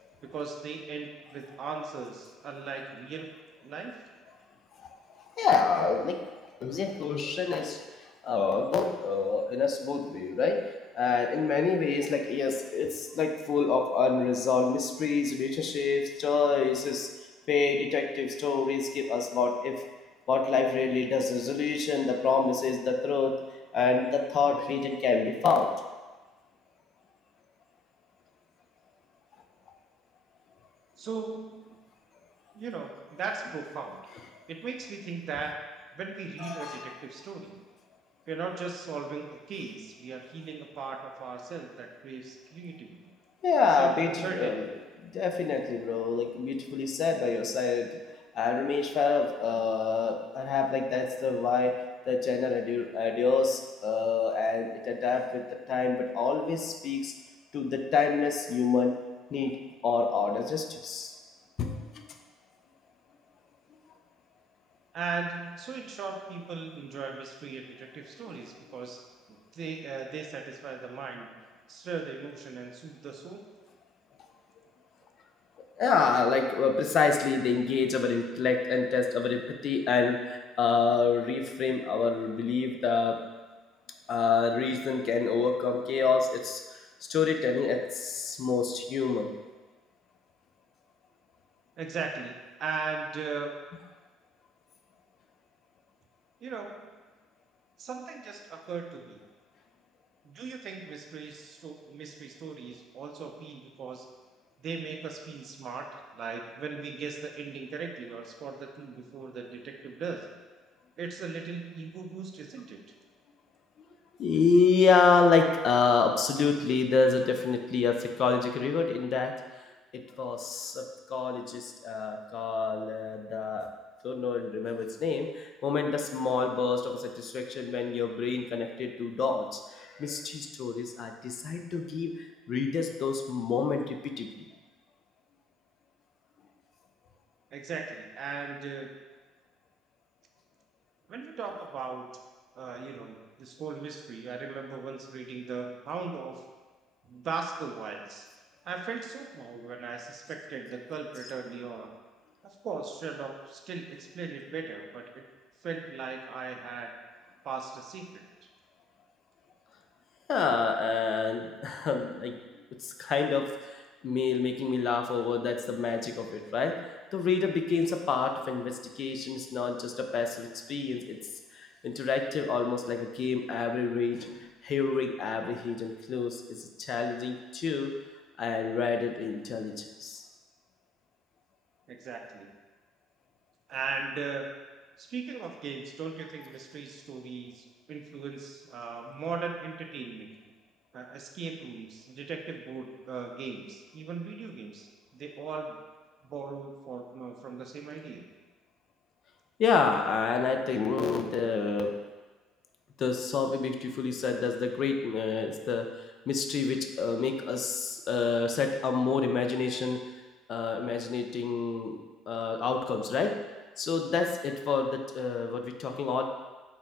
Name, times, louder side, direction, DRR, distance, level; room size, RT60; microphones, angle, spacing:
voice 1, 0.3-3.4 3.6-3.9 31.0-31.8 32.5-34.0 34.5-35.5 35.9-37.6 38.3-43.0 43.8-44.6 64.9-71.4 71.7-73.4 91.8-93.6 96.4-96.9 97.8-99.2 100.2-104.1 104.6-105.8 106.1-110.3 111.0-112.8 137.5-138.9 141.1-142.1 142.5-146.4 147.1-148.3 148.6-151.9 152.6-155.2 155.6-156.9 157.4-158.2 181.9-182.5 183.7-184.5 185.0-190.3 190.9-194.9 195.1-195.8 196.3-198.2, right 5 dB, 55° right, 3 dB, 0.5 m, -38 dB
voice 2, 5.4-6.2 6.6-7.8 8.2-10.6 10.9-17.1 17.5-19.8 20.3-23.4 23.7-25.7 36.4-36.9 43.4-44.6 45.0-48.0 48.3-51.8 52.1-57.1 57.5-59.0 59.3-59.6 59.8-61.1 61.6-62.1 75.8-83.2 84.1-86.6 87.1-89.3 114.2-119.3 119.9-123.7 124.0-132.1 132.5-134.3 160.3-162.4 162.8-163.5 164.0-166.7 167.1-171.2 171.5-174.4 174.6-178.0 178.4-179.7 180.0-180.2 199.6-201.9 203.0-205.9 206.3-210.0 210.5-212.0 212.3-213.4 213.8-216.2, left 5 dB, 55° left, 5 dB, 0.4 m, -28 dB
4.2 x 2.8 x 3.6 m, 1.3 s
cardioid pair, 110°, 0 cm